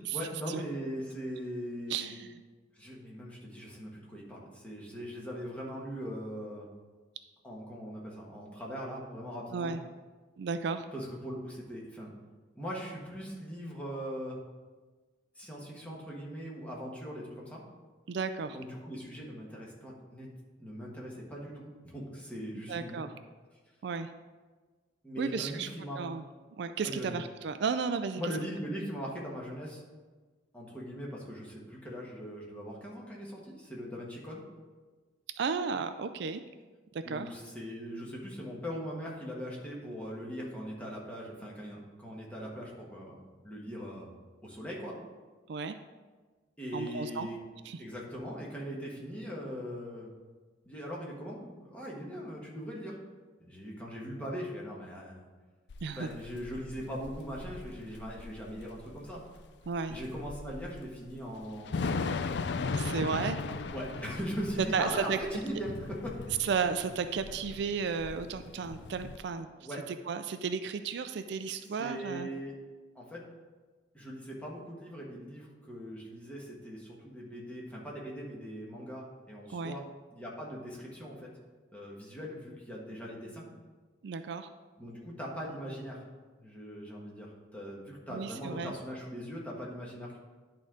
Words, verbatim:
Ouais, non, mais c'est je mais même je te dis, je sais même plus de quoi il parle. C'est je les je les avais vraiment lus, heu, en comment on appelle ça? En travers là, vraiment rapidement. Ouais, d'accord. Parce que pour le coup, c'était enfin, moi je suis plus livre, heu, «science-fiction» entre guillemets ou aventure, les trucs comme ça. D'accord, Donc du coup, les sujets ne m'intéressent pas net ne m'intéressaient pas du tout, donc c'est juste fini. d'accord. Ouais. Oui, Mais un parce que livre je qui vois m'a quand ouais, qu'est-ce qui t'a le marqué toi? Non, non, non, vas-y, moi le qu'est-ce qui li t'a le livre qui m'a marqué dans ma jeunesse, entre guillemets, parce que je sais plus quel âge, je je devais avoir quinze ans quand il est sorti, c'est le Da Vinci Code. Ah! OK, Où d'accord. c'est je sais plus, c'est mon père ou ma mère qui l'avait acheté pour, heu, le lire quand on était à la plage, enfin quand il quand on était à la plage pour, heu, le lire, heu, au soleil quoi. Ouais, en bronzant. Et exactement, et quand il était fini, heu, il dit: «Alors il est comment?» «Ah il est bien, heu, tu devrais le lire». J'ai quand j'ai vu le pavé, je fais: «Non mais, heu» enfin je je lisais pas beaucoup machin, je fais: «Je vais je vais je vais jamais lire un truc comme ça». Ouais, J'ai commencé à le lire, je l'ai fini en c'est vrai? ouais, je me suis Ça dit: t'a «Ah ouais ça en t'a fait il est bien». ça ça t'a captivé, heu, autant enfin, tu enfin, Ouais, c'était quoi? C'était l'écriture? C'était l'histoire, heu? c'est en fait, je lisais pas beaucoup de livres et les livres que je lisais, c'était surtout des B D, enfin pas des B D, mais des mangas, et en Ouais, soi, il y a pas de description en fait, heu, visuelle vu qu'il y a déjà les dessins. d'accord. Donc du coup, tu as pas l'imaginaire, je j'ai envie de dire. Tu as vu que tu as Oui, c'est vraiment le vrai. personnage sous les yeux, tu as pas d'imaginaire.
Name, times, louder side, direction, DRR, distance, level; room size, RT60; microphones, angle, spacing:
voice 1, 0.1-2.1 2.7-6.7 7.4-9.8 10.9-12.1 12.5-14.4 15.4-17.6 18.5-20.3 20.6-23.0 25.0-26.1 26.8-27.2 28.2-29.8 30.5-34.4 37.0-44.1 44.4-45.0 46.6-47.4 47.8-50.1 50.6-53.0 53.4-55.2 55.9-59.2 59.9-62.1 63.7-66.2 69.6-69.8 71.5-72.5 72.9-73.2 73.9-79.9 80.1-81.3 81.7-83.5 84.8-86.0 86.4-90.2, equal, 5° left, -4 dB, 1.5 m, -40 dB
voice 2, 1.9-2.3 9.5-9.8 10.4-10.9 18.1-18.6 22.7-23.1 23.8-24.1 25.2-25.7 26.0-26.2 26.6-28.2 35.4-36.4 36.9-37.3 45.5-45.8 46.7-47.3 47.6-47.8 55.8-56.1 59.7-60.0 62.7-63.4 64.7-65.2 66.4-69.5 69.9-72.3 79.5-79.8 84.0-84.5 88.1-88.7, right 5 dB, 65° right, 9 dB, 0.4 m, -33 dB
Thunder / Rain, 55.7-69.2, left 4 dB, 65° left, 0.4 m, -38 dB
10.5 x 3.8 x 5.0 m, 1.3 s
head